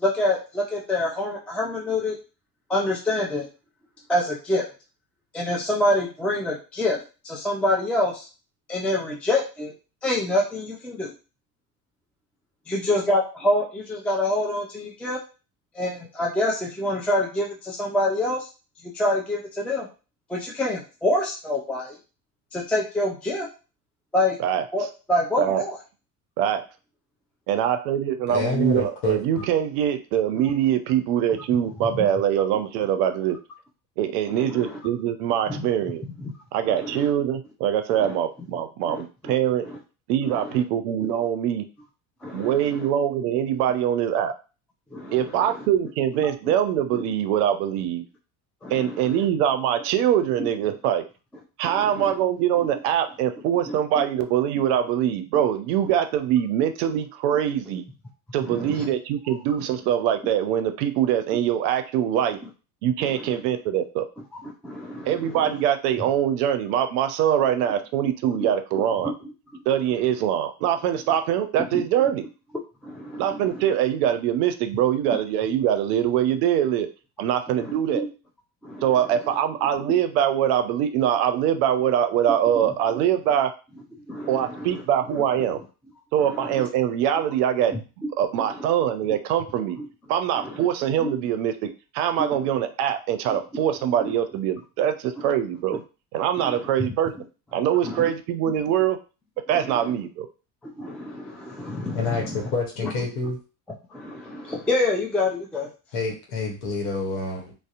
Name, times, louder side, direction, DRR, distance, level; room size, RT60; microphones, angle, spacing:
voice 1, 0.0-2.2 2.7-3.5 4.1-4.6 5.3-8.3 8.7-9.7 10.0-11.1 12.7-15.2 15.7-18.5 18.8-19.9 20.3-22.0 22.5-23.5 24.1-24.4 24.7-25.8 31.8-32.0 34.3-34.8 35.5-35.6 36.2-36.3 36.7-37.1 38.0-38.1 38.9-39.0 39.6-39.8 40.2-40.6 42.2-42.9 44.9-45.2 46.2-46.3 48.6-49.2 50.4-50.5 51.6-52.1 53.7-53.8 57.7-57.8 58.4-58.9 63.0-63.3 64.4-65.6 68.3-68.5 69.0-69.1 71.7-71.8 72.8-73.6 77.6-78.0 78.6-78.8 84.1-84.8 85.1-85.2 86.2-86.6 88.3-88.7 90.4-90.6 91.0-91.1 93.5-93.6 94.0-94.1 95.2-95.3 96.4-96.9 97.8-98.1 99.5-99.9 100.6-102.5 102.8-102.9 103.9-105.7, left 1 dB, 5° left, -1 dB, 0.4 m, -27 dB
voice 2, 27.5-33.4 34.0-36.0 36.5-39.7 40.1-41.7 42.3-44.3 45.1-48.0 48.7-51.0 51.6-57.9 58.3-62.4 62.8-64.0 65.0-69.1 69.7-72.2 73.2-76.9 77.2-78.0 78.8-83.5 84.3-85.6 86.1-87.7 88.2-89.8 90.1-95.8 96.1-97.1 97.5-99.0 99.5-100.3, right 10 dB, 80° right, 8 dB, 0.5 m, -23 dB
voice 3, 28.3-29.2 101.9-103.4 105.9-107.5, left 3 dB, 65° left, 0 dB, 0.9 m, -27 dB
2.6 x 2.0 x 2.4 m, 0.33 s
hypercardioid pair, 80°, 46 cm